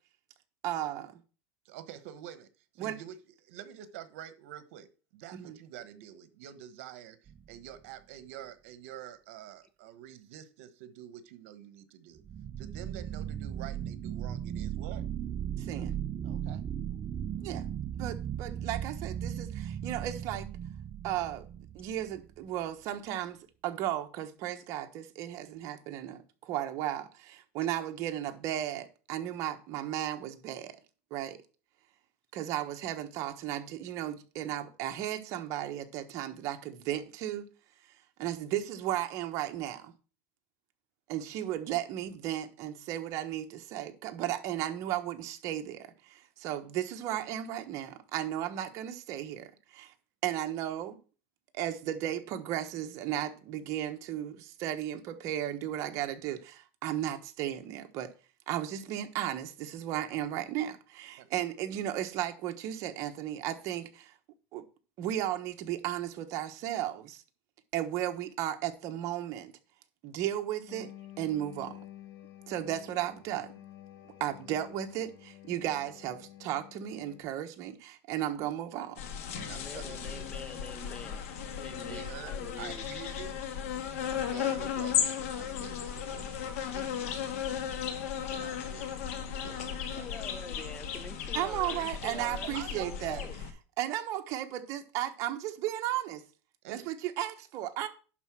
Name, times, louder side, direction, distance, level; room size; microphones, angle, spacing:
voice 1, 0.6-1.2 2.8-2.9 5.3-5.6 15.6-15.9 17.4-17.6 18.0-20.5 21.0-21.4 21.7-23.4 23.6-30.8 31.1-31.4 32.3-37.5 38.2-39.9 41.1-49.9 50.2-51.0 51.5-58.1 58.5-64.1 64.5-64.6 65.0-67.2 67.7-69.5 70.0-70.9 71.2-71.8 72.5-73.5 74.2-79.0 91.3-93.2 93.8-96.2 96.7-97.9, right 12 dB, 45° right, 1.2 m, -35 dB
voice 2, 1.6-2.5 2.7-12.2 12.6-15.0 16.2-16.6 61.2-61.3 79.3-80.3 81.8-83.4 84.0-87.5 88.3-89.1 89.4-90.1 91.5-91.6 92.2-93.3 96.6-96.8, right 11 dB, 70° right, 1.2 m, -47 dB
sound 1, 7.3-7.8 12.2-22.4, right 9 dB, 20° right, 0.5 m, -37 dB
sound 2, 70.7-77.2, left 13 dB, 50° left, 1.5 m, -50 dB
sound 3, 79.0-93.5, left 8 dB, 85° left, 1.7 m, -35 dB
voice 3, 79.5-81.2 81.6-82.8 90.0-93.3, left 4 dB, 15° left, 0.9 m, -45 dB
11.0 x 4.3 x 6.1 m
supercardioid pair, 145°, 7 cm